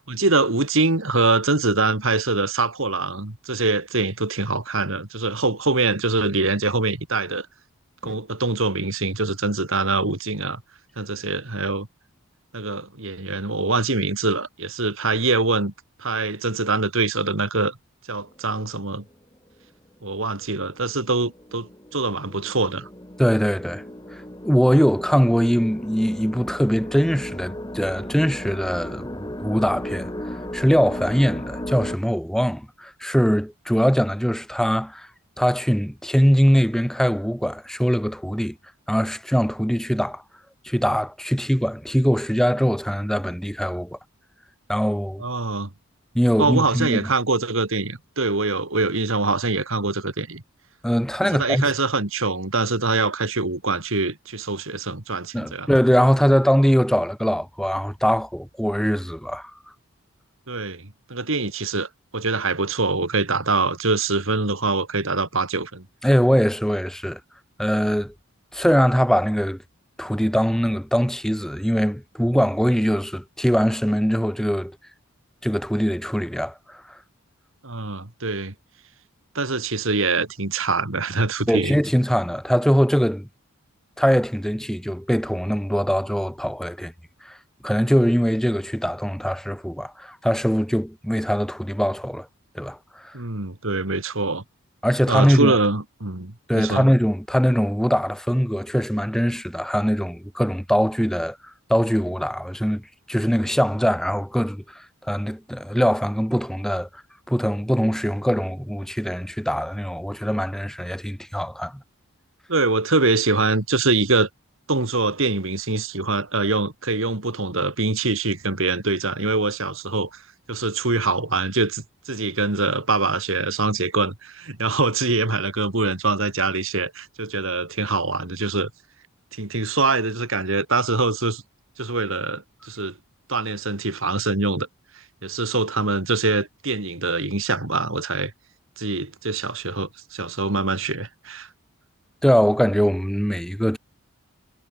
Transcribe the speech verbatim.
我记得吴京和甄子丹拍摄的《杀破狼》这些电影都挺好看的，就是后后面就是李连杰后面一代的工呃动作明星，就是甄子丹啊、吴京啊，像这些，还有那个演员我忘记名字了，也是拍叶问、拍甄子丹的对手的那个叫张什么，我忘记了，但是都都做的蛮不错的。对对对，我有看过一一一部特别真实的呃真实的武打片，是廖凡演的，叫什么我忘了，是主要讲的就是他他去天津那边开武馆，收了个徒弟，然后是让徒弟去打去打去踢馆，踢够十家之后才能在本地开武馆。然后哦你有哦，我好像也你听过吗？看过这个电影，对，我有我有印象，我好像也看过这个电影。嗯、他那就是个台词。他一开始很穷，但是他要开去武馆去去收学生赚钱这样。对对，然后他在当地又找了个老婆，然后搭伙过日子吧。对，那个电影其实我觉得还不错，我可以打到就是十分的话，我可以打到八九分。哎，我也是，我也是。呃，虽然他把那个徒弟当那个当棋子，因为武馆规矩就是踢完十门之后，这个这个徒弟得处理掉。嗯，对，但是其实也挺惨的，那徒对，其实弟。挺惨的。他最后这个他也挺争气，就被捅了那么多刀之后跑回了天津，可能就是因为这个去打动了他师傅吧，他师傅就为他的徒弟报仇了，对吧？嗯，对，没错。而且他呃，那种，除了嗯，你对，他说。那种他那种武打的风格确实蛮真实的，还有那种各种刀具的刀具武打，我真的就是那个巷战，然后各种他那呃廖凡跟不同的不同不同使用各种武器的人去打的那种，我觉得蛮真实的，也挺挺好看的。对，我特别喜欢，就是一个动作电影明星喜欢呃用可以用不同的兵器去跟别人对战，因为我小时候就是出于好玩，就自自己跟着爸爸学双截棍，然后自己也买了个木人桩在家里学，就觉得挺好玩的，就是挺挺帅的，就是感觉当时候是就是为了就是锻炼身体防身用的，也是受他们这些电影的影响吧，我才自己就小学后小时候慢慢学。对啊，我感觉我们每一个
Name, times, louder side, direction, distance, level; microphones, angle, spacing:
voice 1, 0.1-7.5 8.0-10.6 11.0-11.9 12.5-15.7 16.0-17.8 18.1-19.0 20.0-22.9 45.2-45.7 46.4-50.4 51.3-55.7 60.5-65.8 77.6-78.5 79.3-81.7 93.1-94.4 95.1-96.8 112.5-114.3 114.7-120.2 120.5-128.7 129.3-131.4 131.8-132.9 133.3-134.7 135.2-138.3 138.8-141.5, right 3 dB, 70° right, 2.4 m, -24 dB
sound 1, 18.2-18.8 19.6-19.7 20.2-32.0, left 1 dB, 20° left, 2.8 m, -35 dB
voice 2, 23.2-23.8 24.1-30.1 30.5-35.1 35.4-38.6 38.9-40.2 40.6-44.0 44.7-45.2 46.1-47.1 50.8-51.7 55.3-59.5 66.0-67.2 67.6-68.1 68.5-69.6 70.0-74.8 75.4-77.0 81.5-83.3 84.0-86.9 87.2-87.4 87.6-92.3 92.5-93.2 94.8-95.6 96.5-101.4 101.7-102.8 103.1-107.0 107.3-111.8 142.2-143.8, equal, ahead, 2.8 m, -22 dB
head